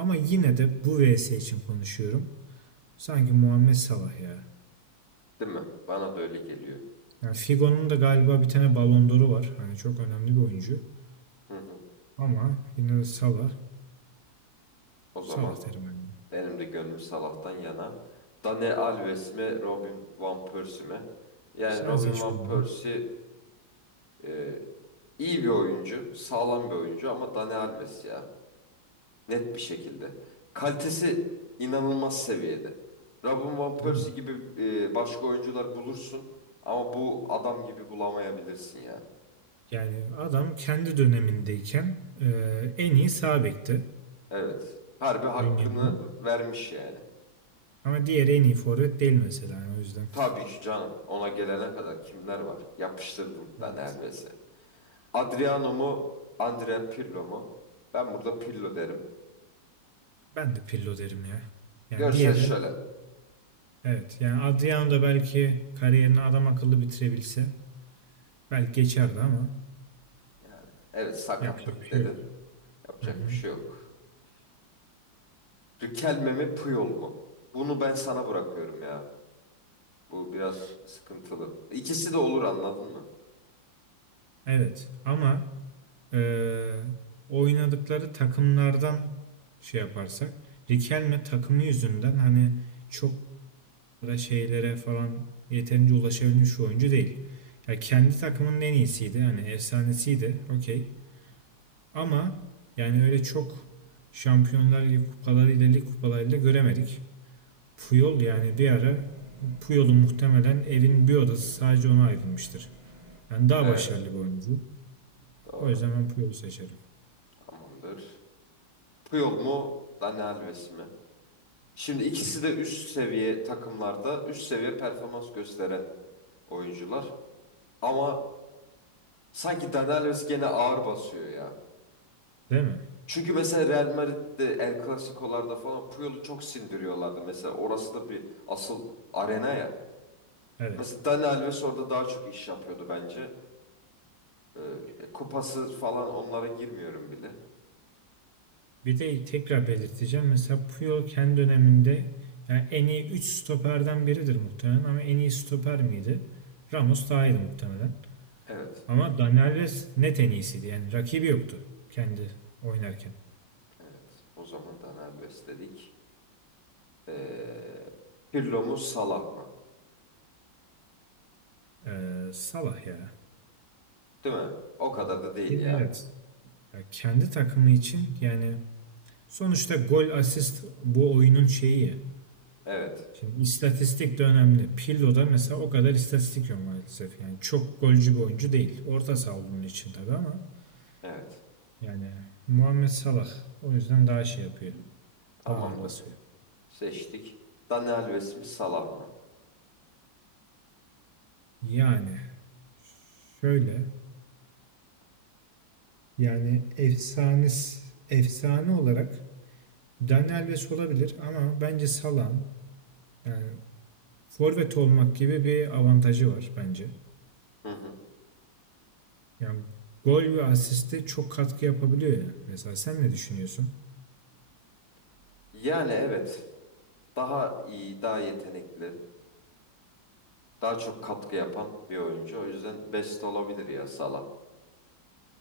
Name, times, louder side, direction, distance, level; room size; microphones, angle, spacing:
voice 1, 0.0-2.3 3.0-4.5 7.2-10.9 12.2-13.6 15.4-16.2 21.7-22.7 33.8-34.1 39.7-43.9 45.4-46.1 47.8-50.1 53.6-53.8 60.4-61.5 61.9-62.5 63.8-67.6 68.5-69.6 71.4-72.1 73.0-73.4 84.5-85.5 86.1-87.0 87.3-89.1 89.6-90.4 90.7-93.3 94.0-97.4 97.7-101.0 101.9-102.5 102.8-103.7 104.1-107.0 107.8-109.1 109.4-112.7 113.3-114.7 115.6-116.8 132.5-132.9 140.6-140.8 148.8-152.1 152.5-156.3 156.7-158.0 158.9-161.6 161.9-162.3 162.6-163.1 171.8-173.1 175.5-176.1 176.7-178.7 179.3-182.0 183.2-190.5 191.8-194.8 195.5-196.1 201.6-202.3 203.4-204.0 206.2-209.2 210.0-212.5 213.2-213.6 214.4-217.0 219.4-219.7 220.0-223.8, right 8 dB, 55° right, 1.7 m, -25 dB
voice 2, 5.4-6.8 11.5-11.8 15.2-15.6 16.3-17.9 18.4-21.0 21.6-23.0 24.2-24.6 25.2-28.2 29.3-30.1 30.5-31.2 31.6-32.6 33.2-36.2 36.7-39.0 44.3-44.7 45.0-47.0 50.1-54.3 55.1-56.0 56.4-57.4 57.9-59.0 62.0-62.7 70.4-70.6 70.9-71.5 71.9-72.2 73.0-73.8 75.8-77.1 77.5-79.0 80.1-83.0 113.6-113.8 115.5-115.7 117.5-118.1 119.1-119.7 120.0-120.9 121.8-125.8 126.5-127.1 127.8-128.2 129.3-131.5 133.1-138.2 138.5-138.8 139.1-139.7 140.8-143.3 144.5-144.9 145.1-147.3 158.5-158.7 163.8-164.0 164.4-165.9 167.1-167.9 168.3-169.4 174.2-174.5 174.8-175.8 182.7-182.9 191.0-191.2 195.5-195.9 196.7-197.3 197.7-199.1 217.6-218.0 225.5-226.4 227.2-228.9 230.6-234.2, left 1 dB, 50° left, 4.4 m, -31 dB
sound 1, 107.8-113.2, right 2 dB, 80° right, 6.0 m, -51 dB
27.5 x 23.5 x 8.7 m
omnidirectional pair, 2.1 m